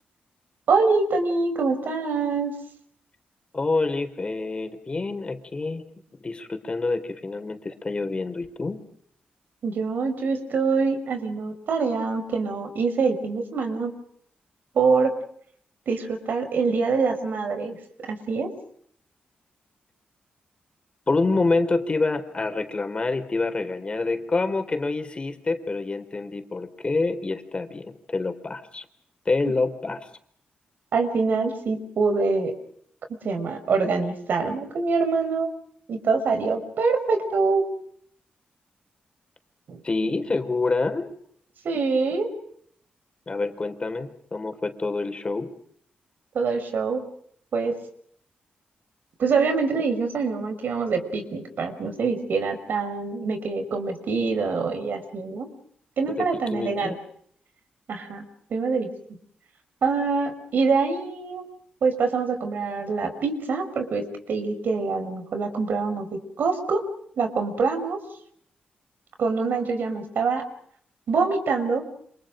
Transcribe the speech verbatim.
Hola, Tony, ¿cómo estás? Oliver, bien aquí disfrutando de que finalmente está lloviendo. ¿Y tú? Yo, yo estoy haciendo tarea que no hice el fin de semana por disfrutar el Día de las Madres. ¿Así es? Por un momento te iba a reclamar y te iba a regañar de cómo que no hiciste, pero ya entendí por qué y está bien, te lo paso, te lo paso. Al final sí pude, ¿cómo se llama? Organizarme con mi hermano y todo salió perfecto. ¿Sí? ¿Segura? Sí, A ver, cuéntame, ¿cómo fue todo el show? todo el show. Pues, pues obviamente le dijimos a mi mamá que íbamos de picnic para que no se vistiera tan de que con vestido y así, ¿no? Que no ¿De fuera tan piquiniqui? elegante. Ajá, me iba de visita. Ah, y de ahí, pues pasamos a comprar la pizza, porque ves que te dije que a lo mejor la comprábamos de Costco. La compramos. Con una yo ya me estaba vomitando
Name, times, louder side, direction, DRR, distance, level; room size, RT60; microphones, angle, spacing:
voice 1, 0.7-2.6 9.6-13.9 14.7-15.1 15.9-17.8 18.0-18.5 29.4-29.5 30.9-32.5 33.2-35.5 35.9-37.6 39.7-39.8 41.6-42.3 46.3-47.0 47.5-47.8 49.2-55.5 56.0-57.0 57.9-58.9 59.8-61.4 61.8-66.1 66.4-66.8 67.2-68.0 69.2-70.4 71.1-71.8, right 4 dB, 70° right, 7 dB, 5.7 m, -25 dB
voice 2, 3.5-5.8 6.2-8.8 21.1-28.9 29.3-30.1 39.8-41.1 43.3-45.5 56.1-57.0, left 3 dB, 30° left, 8 dB, 4.0 m, -27 dB
30.0 x 27.5 x 5.2 m, 0.65 s
cardioid pair, 90°, 3 cm